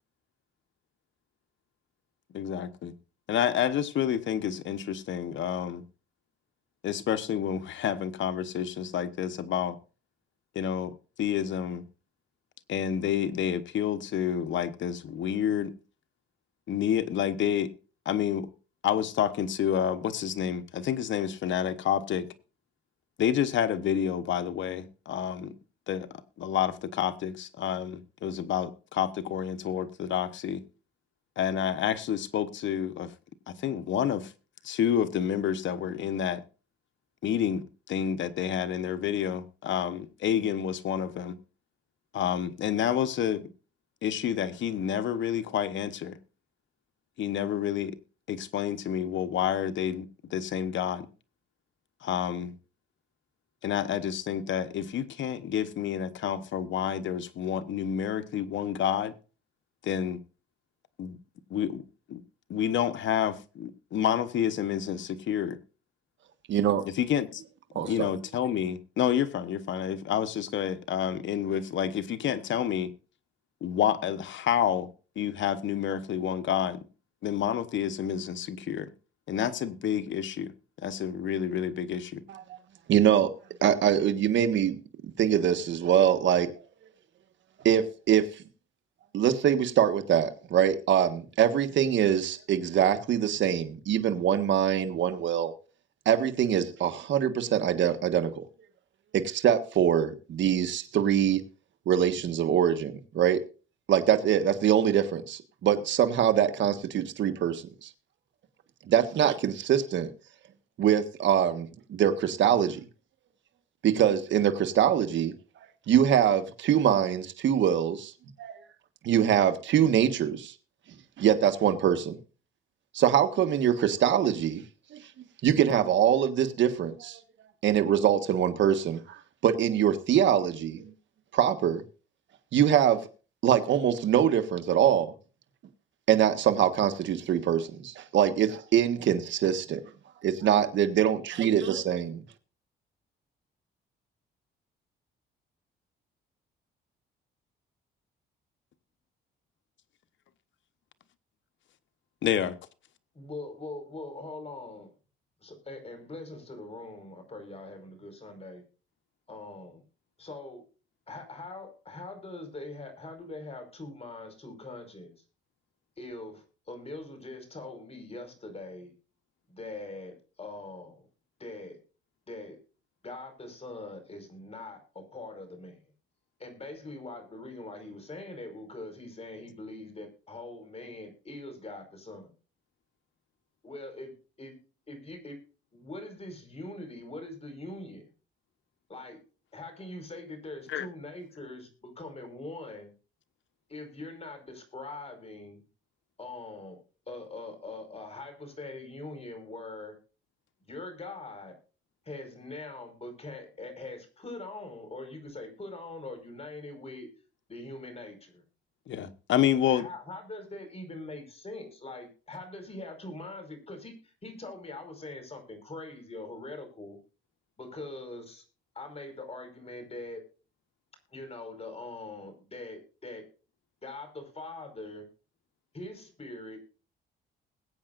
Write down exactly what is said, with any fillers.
Exactly. And I, I just really think it's interesting, um, especially when we're having conversations like this about, you know, theism, and they they appeal to like this weird ne like they I mean, I was talking to uh what's his name? I think his name is Fanatic Coptic. They just had a video, by the way. Um, the a lot of the Coptics. Um, it was about Coptic Oriental Orthodoxy, and I actually spoke to a, I think one of two of the members that were in that meeting thing that they had in their video. Um, Agan was one of them, um, and that was a issue that he never really quite answered. He never really explained to me, well, why are they the same God? Um, and I, I just think that if you can't give me an account for why there's one numerically one God, then we we don't have monotheism isn't secure. You know, If you can't, oh, you know, sorry. tell me, no, you're fine, you're fine. If, I was just gonna um end with like, if you can't tell me why uh, how you have numerically one God, then monotheism isn't secure, and that's a big issue. That's a really really big issue. You know, I, I you made me think of this as well. Like, if if let's say we start with that, right? Um, everything is exactly the same, even one mind, one will. Everything is a hundred percent ide- identical, except for these three relations of origin, right? Like that's it. That's the only difference. But somehow that constitutes three persons. That's not consistent with um, their Christology, because in their Christology, you have two minds, two wills, you have two natures, yet that's one person. So how come in your Christology you can have all of this difference and it results in one person, but in your theology proper, you have like almost no difference at all, and that somehow constitutes three persons? Like, it's inconsistent. It's not, they, they don't treat it the same. They are. Well, well, well, hold on. So, and, and blessings to the room. I pray y'all having a good Sunday. Um, so h- how how does they have how do they have two minds, two conscience? If Emilzo just told me yesterday that um that that God the Son is not a part of the man. And basically why the reason why he was saying that was because he's saying he believes that the whole man is God the Son. Well, if if if you if what is this unity? What is the union? Like, how can you say that there's two natures becoming one if you're not describing um a a, a, a hypostatic union where your God has now become has put on, or you could say put on or united with the human nature? Yeah. I mean, well, How, how does that even make sense? Like, how does he have two minds? Because he he told me I was saying something crazy or heretical because I made the argument that you know the um that that God the Father, His Spirit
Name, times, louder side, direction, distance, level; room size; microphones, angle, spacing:
voice 1, 2.3-2.9 3.3-5.8 6.8-9.8 10.5-10.9 11.2-11.8 12.7-15.7 16.7-17.7 18.0-18.5 18.8-22.3 23.2-25.5 25.9-26.1 26.4-30.6 31.4-33.1 33.5-34.3 34.6-36.4 37.2-41.4 42.1-43.5 44.0-46.2 47.2-47.9 48.3-51.1 52.0-52.5 53.6-59.1 59.8-60.2 61.0-61.2 61.5-61.8 62.1-62.2 62.5-65.6 66.9-67.4 67.7-72.9 73.6-74.9 75.2-76.8 77.2-78.9 79.3-80.5 80.8-82.2 152.2-152.5 190.7-190.9 208.9-209.9, left 9 dB, 70° left, 1.2 m, -29 dB
voice 2, 66.5-66.9 67.7-68.1 82.3-82.4 82.9-83.3 83.6-84.8 85.2-86.5 87.6-88.3 89.1-95.5 96.0-98.5 99.1-101.4 101.9-103.4 103.9-107.9 108.9-110.1 110.8-112.8 113.8-115.3 115.9-118.1 118.4-118.6 119.0-120.5 121.2-122.2 122.9-124.6 124.9-125.0 125.4-127.2 127.6-130.9 131.3-131.8 132.5-133.1 133.4-135.1 136.1-139.8 140.2-142.2, right 9 dB, 70° right, 1.5 m, -24 dB
voice 3, 153.1-154.9 155.4-158.6 159.3-159.8 160.2-160.6 161.1-165.1 166.0-168.9 169.5-171.1 171.4-171.8 172.3-172.6 173.0-175.8 176.4-182.3 183.6-184.6 184.9-185.4 185.7-188.0 188.9-189.2 189.5-192.9 193.7-195.6 196.2-196.8 197.1-200.0 200.6-201.6 202.1-207.1 207.5-208.4 209.7-217.0 217.6-218.4 218.8-220.2 221.1-223.2 223.8-225.1 225.7-226.6, left 2 dB, 30° left, 5.1 m, -42 dB
21.0 x 8.8 x 2.6 m
cardioid pair, 90°, 20 cm